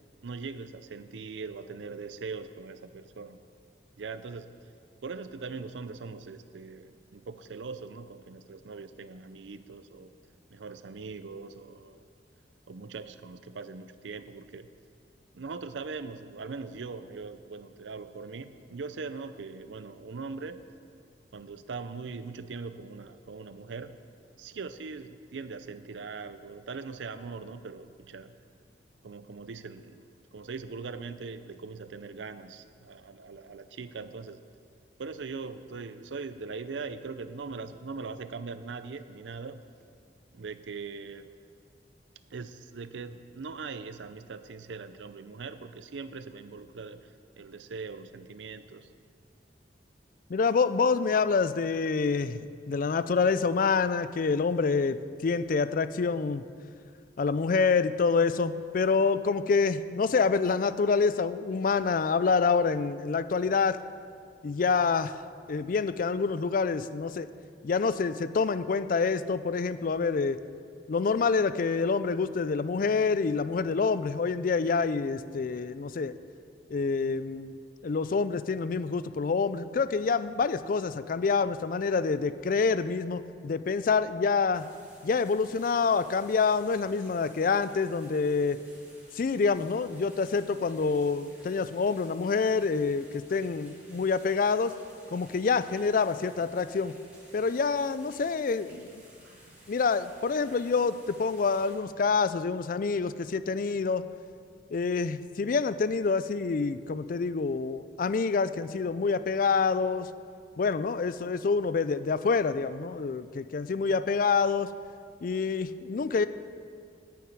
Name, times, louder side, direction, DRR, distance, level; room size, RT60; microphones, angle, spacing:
voice 1, 0.2-3.4 4.0-4.6 5.0-10.1 10.5-12.1 12.7-14.7 15.3-20.6 21.3-24.0 24.4-28.4 29.0-34.4 35.0-39.6 40.3-41.3 42.3-48.9 99.3-99.6, right 4 dB, 85° right, 11 dB, 0.5 m, -41 dB
voice 2, 50.3-52.4 52.7-56.4 57.2-63.8 64.4-65.1 65.5-67.3 67.6-70.4 70.9-76.1 76.7-84.7 85.0-88.6 89.1-94.7 95.1-96.9 97.3-99.0 99.7-104.0 104.7-110.1 110.6-114.7 115.2-116.3, left 4 dB, 50° left, 14 dB, 0.4 m, -27 dB
sound 1, 84.5-101.8, right 1 dB, 5° right, 3.0 m, -56 dB
9.4 x 7.0 x 8.9 m, 2.2 s
head